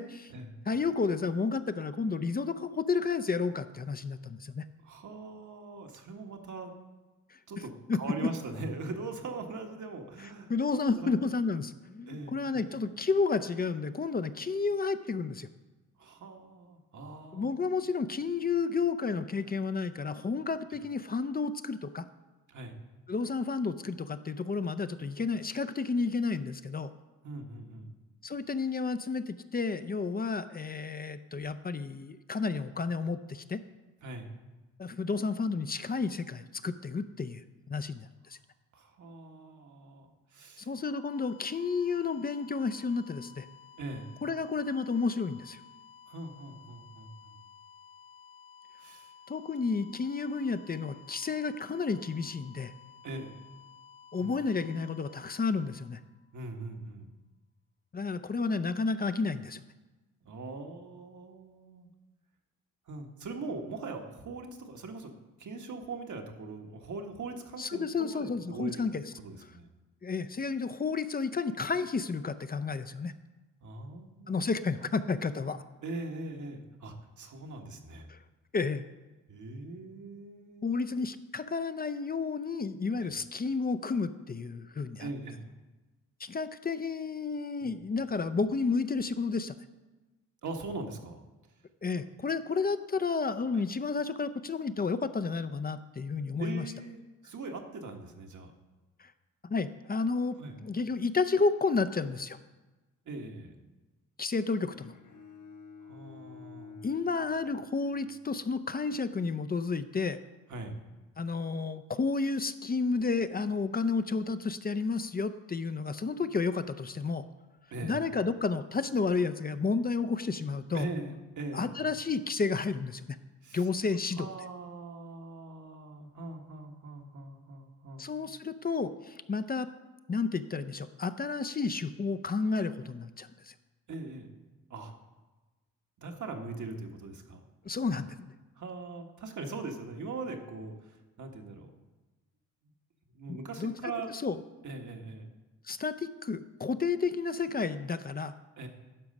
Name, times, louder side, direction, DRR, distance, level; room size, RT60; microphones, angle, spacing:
voice 1, 0.0-0.3 0.7-4.6 7.3-7.4 7.9-8.0 10.5-15.5 17.3-22.0 23.1-26.9 28.2-33.6 34.8-38.4 40.7-43.5 44.2-45.6 49.3-52.7 54.1-56.0 57.9-59.6 67.6-69.0 70.0-73.1 74.3-75.6 78.1-78.2 78.5-78.8 80.6-85.1 86.2-89.5 91.8-96.7 99.0-99.1 99.5-100.4 100.6-102.4 104.2-104.9 106.8-110.2 111.2-117.3 117.8-120.9 121.5-123.2 123.5-124.3 128.0-129.7 130.1-133.5 137.6-138.3 143.3-144.4 145.7-148.3, left 4 dB, 30° left, 12 dB, 0.5 m, -31 dB
voice 2, 4.8-6.7 7.5-7.7 8.0-10.5 10.9-11.1 12.1-12.8 16.0-17.5 22.5-22.7 27.2-27.9 34.0-34.3 38.7-40.7 43.8-44.1 46.1-47.3 48.8-49.1 53.0-53.3 54.2-54.3 56.3-57.1 60.2-61.9 62.9-65.1 65.4-68.8 69.2-69.7 73.6-74.4 74.8-74.9 75.8-78.1 79.3-81.0 83.0-83.1 85.0-85.5 87.6-87.7 90.4-91.2 93.5-93.6 96.4-98.5 100.4-100.6 103.0-103.6 105.8-106.8 110.5-110.8 117.7-118.0 120.7-121.9 123.4-123.7 124.2-128.1 133.9-134.3 134.7-134.9 136.0-137.4 138.6-141.7 143.1-144.1 144.6-145.3 148.6-148.7, right 3 dB, 65° right, 3 dB, 1.4 m, -41 dB
sound 1, 40.7-56.5, left 7 dB, 85° left, 0.8 m, -55 dB
Bowed string instrument, 104.6-108.8, left 5 dB, 65° left, 1.3 m, -50 dB
12.0 x 4.9 x 5.3 m, 1.2 s
supercardioid pair, 55°, 33 cm